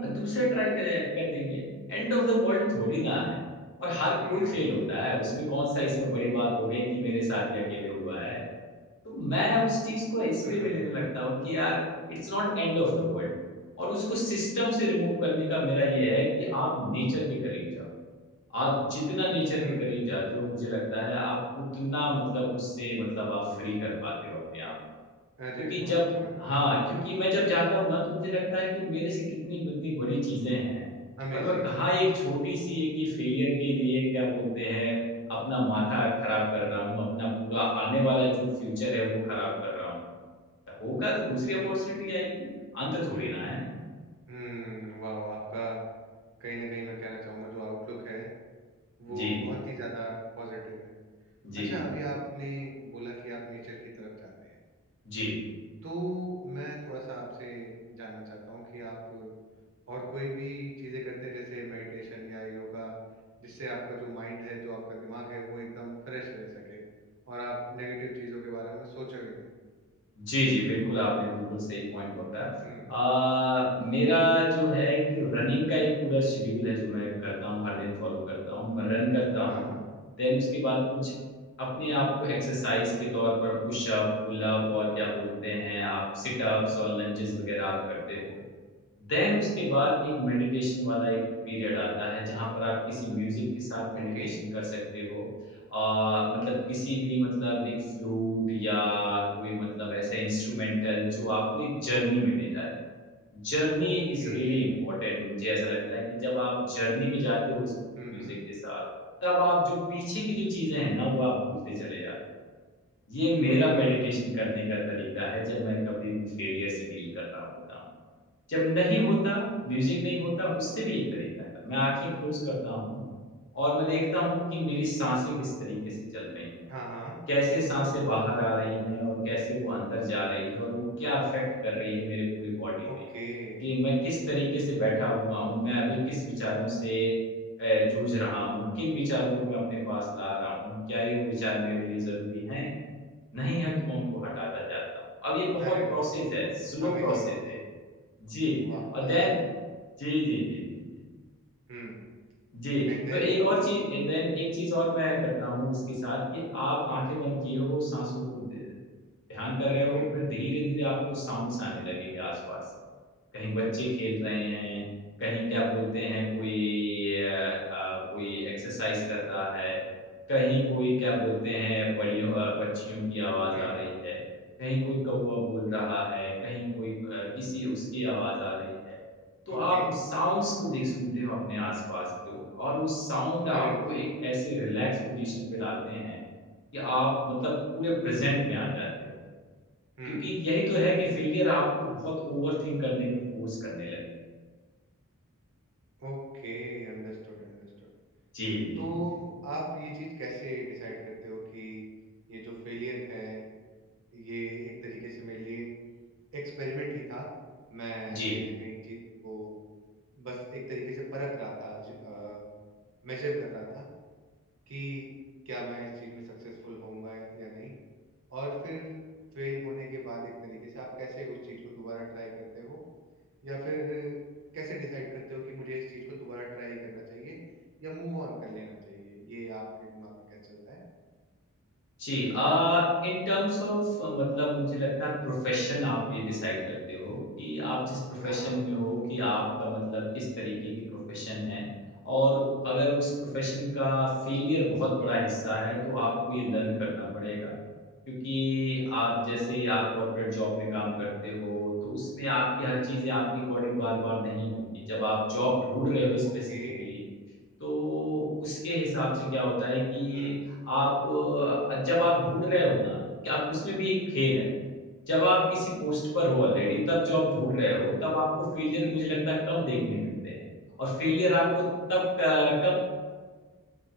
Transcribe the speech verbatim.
दूसरे ट्राई करे कर देंगे। एंड ऑफ द वर्ल्ड थोड़ी ना है। और हर कोई फेल होता है, उसमें कौन-सा इसमें बड़ी बात हो गई कि मेरे साथ ही अकेले हुआ है। तो मैं उस चीज़ को इस वे में लेने लगता हूँ कि यार it's not end of the world. और उसको सिस्टम से रिमूव करने का मेरा ये है कि आप नेचर के करीब जाओ। आप जितना नेचर के करीब जाते हो, मुझे लगता है आप उतना मतलब उससे मतलब आप फ्री कर पाते हो अपने आप को। अरे क्योंकि वाह! जब क्या बात है। हाँ, क्योंकि मैं जब जाता हूँ ना तो मुझे लगता है कि मेरे से कितनी कितनी बड़ी चीज़ें हैं, और मैं अमेज़िंग। कहाँ एक छोटी-सी एक ये फेलियर के लिए क्या बोलते हैं, अपना माथा खराब कर रहा हूँ, अपना पूरा आने वाला जो फ्यूचर है वो खराब कर रहा हूँ। होगा तो दूसरी अपॉर्च्युनिटी आएगी, अंत थोड़ी ना है। हुँ, वाओ! आपका कहीं न कहीं मैं कहना चाहूँगा जो आउटलुक है, वो जी, बहुत ही ज़्यादा पॉज़िटिव है। जी, अच्छा, अभी आपने बोला कि आप नेचर की तरफ जाते हैं, जी। तो मैं थोड़ा-सा आपसे जानना चाहता हूँ कि आप और कोई भी चीज़ें करते हैं जैसे मेडिटेशन या योगा, जिससे आपका जो माइंड है, जो आपका दिमाग है, वो एकदम फ्रेश रह सके और आप नेगेटिव चीज़ों के बारे में सोचोगे नहीं? जी, जी, बिल्कुल, आपने बिल्कुल सही पॉइंट पकड़ा। हुँ, अ, मेरा जो है कि रनिंग का एक पूरा शेड्यूल है जो मैं करता हूँ, हर दिन फ़ॉलो करता हूँ। मैं रन करता हूँ, हाँ, देन उसके बाद कुछ अपने आप को एक्सरसाइज़ के तौर पर पुशअप, पुल-अप और क्या बोलते हैं आप सिट-अप्स और लंजेस वगैरह आप करते हो। देन उसके बाद एक मेडिटेशन वाला एक पीरियड आता है, जहाँ पर आप किसी म्यूज़िक के साथ ओके, मेडिटेशन कर सकते हो। अ, मतलब किसी भी मतलब एक फ्लूट या कोई मतलब ऐसा इंस्ट्रूमेंटल जो आपको एक जर्नी में ले जाए। Journey is okay. Really important, मुझे ऐसा लगता है कि जब आप जर्नी में जाते हो उस हुँ, हुँ। म्यूज़िक के साथ, तब आप जो पीछे की जो चीज़ें हैं ना, वो आप भूलते चले जाते हो। ये मेरा मेडिटेशन हुँ, करने का तरीका है, जब मैं कभी भी फेलियर से डील कर रहा होता हूँ। जब नहीं होता, म्यूज़िक नहीं होता, उससे भी एक तरीका है। मैं आँखें क्लोज़ करता हूँ और मैं देखता हूँ कि मेरी साँसें किस तरीके से चल रही हैं। हाँ, हाँ, कैसे साँसें बाहर आ रही हैं और कैसे वो अंदर जा रही हैं और वो क्या अफ़ेक्ट कर रही है मेरे पूरी बॉडी पे। ओके। कि मैं किस तरीके से बैठा हुआ हूँ, मैं अभी किस विचारों से अ, जूझ रहा हूँ, किन विचारों को मैं अपने पास ला रहा हूँ, क्या ये वो विचार मेरे लिए ज़रूरी हैं? नहीं है तो मैं उनको हटाता जाता हूँ। अब ये बहुत अरे वाह! प्रोसेस है, स्लो अमेज़िंग। प्रोसेस है। जी, वाह! और देन मज़ेदार। जी, जी, जी, जी, जी। हुँ, जी, एंड तो देन? एक और चीज़ ए, देन एक चीज़ और मैं करता हूँ इसके साथ कि आप आँखें बंद किए हो, साँसों को द ध्यान कर रहे हो, फिर धीरे-धीरे आपको साउंड्स आने लगेंगे आस-पास। कहीं बच्चे खेल रहे हैं, कहीं क्या बोलते हैं कोई अ अ, कोई एक्सरसाइज़ कर रहा है, कहीं कोई क्या बोलते हैं बड़ियों अ, पक्षियों की आवाज़ आ हुँ, रही है, कहीं कोई कौवा बोल रहा है, कहीं कोई अ, किसी उसकी आवाज़ आ रही है। तो ओके। आप साउंड्स को देख सुनते हो अपने आस-पास के और वो साउंड अरे आपको वाह! एक ऐसे रिलैक्स पोज़ीशन पे लाते हैं, कि आप मतलब पूरे प्रेज़ेंट में आ जाते हो। हुँ, क्योंकि यही तो है कि फेलियर आपको बहुत ओवरथिंक करने पे फ़ोर्स करने लगती है। Okay, understood, understood. जी, जी, तो जी, जी। आप ये चीज़ कैसे डिसाइड करते हो कि ये जो फेलियर है, ये एक तरीके से मेरे लिए एक्सपेरिमेंट ही था? मैं जी, कहीं न कहीं चीज़ को बस एक तरीके से परख रहा था, ज अ, मेज़र कर रहा था कि क्या मैं इस चीज़ में सक्सेसफुल होऊँगा या नहीं? और फिर फेल होने के बाद एक तरीके से आप कैसे उस चीज़ को दोबारा ट्राई करते हो? या फिर कैसे डिसाइड करते हो कि मुझे इस चीज़ को दोबारा ट्राई करना चाहिए या मूव ऑन कर लेना चाहिए? ये आपके दिमाग में कैसे चलता है? जी। अ, इन टर्म्स ऑफ मतलब मुझे लगता है प्रोफ़ेशन आप ये डिसाइड करते हो कि आप जिस प्रोफ़ेशन हाँ, में हो कि आपका मतलब किस तरीके की प्रोफ़ेशन है और अगर उस प्रोफ़ेशन का फेलियर बहुत बड़ा हिस्सा है, तो आपको ये लर्न करना पड़ेगा। क्योंकि आप जैसे आप कॉर्पोरेट जॉब में काम करते हो, तो उसमें आपकी हर चीज़ें आपके अकॉर्डिंग बार-बार नहीं होंगी। जब आप जॉब ढूँढ रहे हो ओके। स्पेसिफ़िकली, तो उसके हिसाब से क्या होता है कि हुँ, आप अ, जब आप ढूँढ रहे हो ना, क्या आप उसमें भी एक खेल है। जब आप किसी पोस्ट पर हो ऑलरेडी, तब जॉब ढूँढ रहे हो, तब आपको फेलियर मुझे लगता है कम देखने मिलते हैं और फेलियर आपको तब क कब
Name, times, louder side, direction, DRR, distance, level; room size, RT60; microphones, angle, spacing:
voice 1, 0.0-1.6 1.9-3.4 3.8-8.4 9.0-11.8 12.1-13.3 13.8-17.9 18.5-24.7 25.7-26.0 26.4-30.9 31.3-35.0 35.3-39.9 40.7-43.7 49.1-49.4 51.4-51.8 55.0-55.3 70.2-72.5 72.9-79.7 80.2-81.1 81.6-88.2 89.1-95.3 95.7-102.7 103.3-107.7 108.1-108.9 109.2-112.1 113.1-117.8 118.5-123.0 123.5-126.5 127.3-132.9 133.6-137.2 137.6-142.7 143.3-147.6 148.2-148.6 148.9-149.3 150.0-150.8 152.5-158.7 159.3-162.6 163.3-164.8 165.2-169.8 170.3-174.2 174.6-179.0 179.5-186.2 186.7-189.1 190.0-194.0 198.3-198.8 208.1-208.3 232.0-241.7 242.0-247.6 248.1-256.5 256.8-257.0 257.6-260.3 260.7-264.5 265.1-270.4 270.8-272.7, equal, 55° left, -5 dB, 0.9 m, -29 dB
voice 2, 4.2-5.0 10.4-11.0 19.6-19.9 25.4-26.3 26.6-26.8 31.2-31.7 44.3-45.8 46.4-48.3 49.0-50.9 51.6-54.6 55.8-59.3 59.9-62.9 63.4-66.8 67.3-69.5 72.6-72.9 79.4-79.8 93.9-94.3 103.8-103.9 104.2-104.8 108.0-108.4 113.7-114.5 126.7-127.2 132.8-133.7 145.6-146.1 146.8-147.5 148.6-149.3 151.7-152.0 152.9-153.3 159.9-160.1 173.5-173.8 179.5-179.9 183.5-183.9 190.0-190.3 196.0-197.9 198.8-201.8 202.3-203.4 204.1-205.7 206.3-207.3 207.7-209.5 210.2-212.4 213.0-213.9 214.7-215.1 215.5-217.7 218.3-219.0 219.3-222.8 223.4-224.2 224.5-227.4 227.8-230.8 238.2-238.6 256.5-256.8 260.1-260.4, right 1 dB, 60° right, -2 dB, 0.6 m, -38 dB
2.7 x 2.5 x 2.6 m, 1.4 s
head